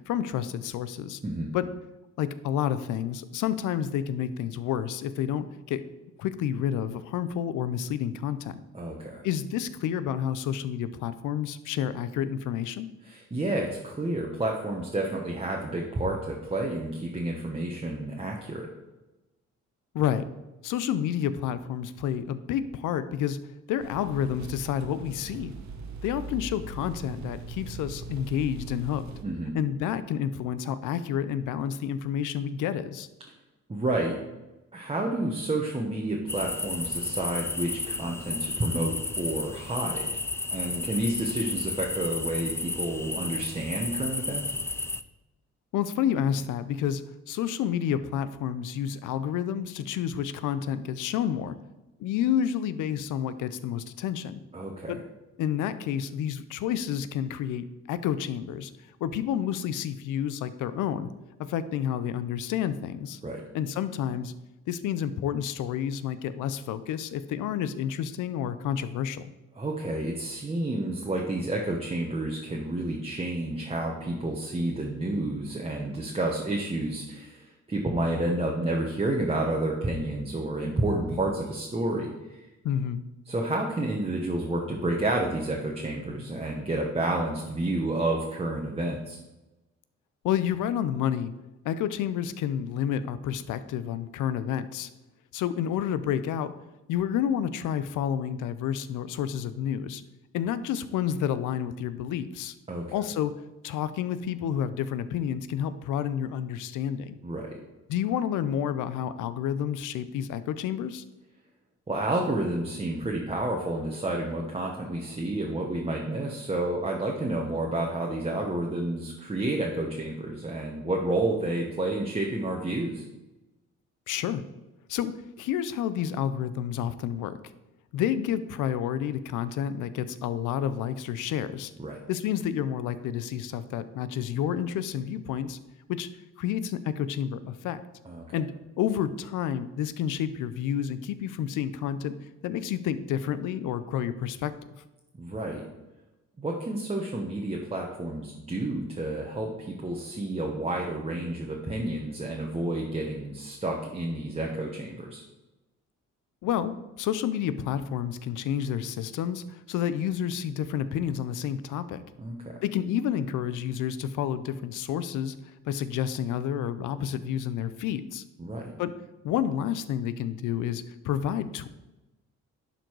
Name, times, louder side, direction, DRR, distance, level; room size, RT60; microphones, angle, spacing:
voice 1, 0.0-1.2 1.5-1.7 2.2-5.8 6.2-8.6 9.2-12.9 19.9-20.3 20.6-23.4 23.7-25.5 26.0-29.0 29.5-33.1 45.7-51.6 52.0-54.4 54.9-55.0 55.4-58.7 59.0-61.1 61.4-63.2 63.5-64.3 64.7-69.3 82.6-83.0 90.2-91.3 91.6-94.9 95.3-96.5 96.9-100.0 100.3-102.5 102.9-103.3 103.6-107.2 107.9-111.0 124.1-124.4 124.9-125.1 125.4-127.4 127.9-131.7 132.1-135.6 135.9-136.1 136.4-137.8 138.3-138.5 138.8-142.1 142.4-144.8 156.4-162.0 162.6-165.4 165.6-168.2 168.8-168.9 169.2-171.7, left 9 dB, 85° left, 13 dB, 0.6 m, -29 dB
voice 2, 8.7-9.2 13.0-18.7 29.2-29.6 33.7-34.2 34.7-40.1 40.5-44.5 54.5-55.0 63.2-63.4 69.5-82.4 83.3-89.2 102.7-103.0 107.2-107.6 111.9-123.0 131.8-132.0 138.0-138.2 145.2-145.6 146.4-155.2 162.2-162.5 168.4-168.7, right 1 dB, 20° right, -1 dB, 1.1 m, -30 dB
sound 1, 23.8-29.2, right 3 dB, 65° right, 1.1 m, -40 dB
sound 2, 36.3-45.0, left 2 dB, 10° left, 0.3 m, -32 dB
11.5 x 4.0 x 4.6 m, 1.0 s
cardioid pair, 90°, 30 cm